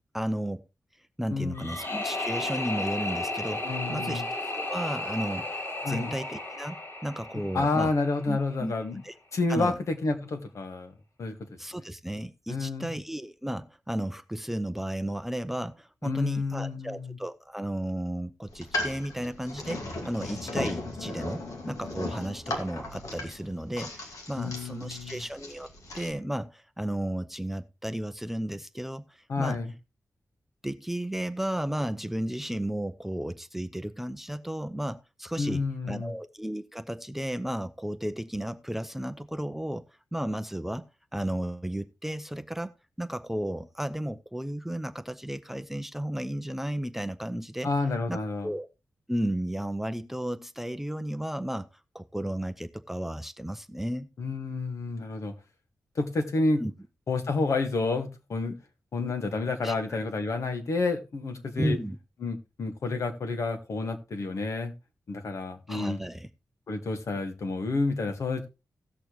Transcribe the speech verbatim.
あの、なんうーん。ていうのかな、そのシチュエーションにもよるんですけど、うんうまず一ん。つは、あの、はい。全体的な、なんかこう、まああ、あ、なるほどなるほど。なんか、で、チームワーあのク的なこととか、そういうことですかそうでね。すね。うーいちん。対、まあ、あの、複数の場合もあれば、うーほんとに、あ、じゃあちょっん。と、あの、こっち来てみたいな感じで、あの、いち対いちでの、なんかこう話とかもあったりするので、うーまあ、そのシチュエーん。ションによって、まあ、あの、違ったりはするんですけど、まあ、はい。できれば、まあ、自分自身もこう落ち着いてる感じだと、まあ、少うーし、あの、ん。いい形で、まあ、肯定的なプラスなところを、まあ、まずは、あの、言って、それから、なんかこう、あ、でもこういう風な形で改善した方がいいんじゃない？みたいな感じで、ああ、なるほどなんかこなるほど。う、うん、やんわりと伝えるようには、まあ、心がけとかはしてますね。うーん、なるほど。直接的にうん。こうした方がいいぞ、こんこんなんじゃダメだからみたいなことは言わないで、もう少し、うん。うん、うん、これがこれがこうなってるよね。だから、うはん、い。これどうしたらいいと思う？みたいな、そういう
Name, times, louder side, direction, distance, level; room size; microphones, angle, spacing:
voice 1, 0.1-0.6 1.2-4.2 4.5-7.9 8.3-8.7 9.0-9.1 9.5-9.8 11.6-25.7 25.9-29.6 30.6-39.8 40.1-47.7 48.1-48.2 48.4-48.7 49.1-51.7 51.9-54.1 56.6-56.7 59.6-59.8 61.6-62.0 65.7-66.3, right 1 dB, 5° right, 0.6 m, -33 dB
voice 2, 1.3-1.7 3.6-4.2 5.8-6.1 7.5-9.0 9.3-10.9 11.2-11.3 12.5-12.9 16.0-17.2 24.3-25.2 29.3-29.7 35.4-36.1 47.6-48.5 54.2-55.3 55.9-56.6 57.1-58.6 58.9-61.8 62.2-64.7 65.1-66.0 66.7-68.5, left 3 dB, 65° left, 1.7 m, -29 dB
sound 1, 1.5-8.5, left 2 dB, 50° left, 3.0 m, -34 dB
sound 2, 18.5-26.1, left 2 dB, 80° left, 2.3 m, -37 dB
17.5 x 6.7 x 3.1 m
wide cardioid pair, 125°, 6 cm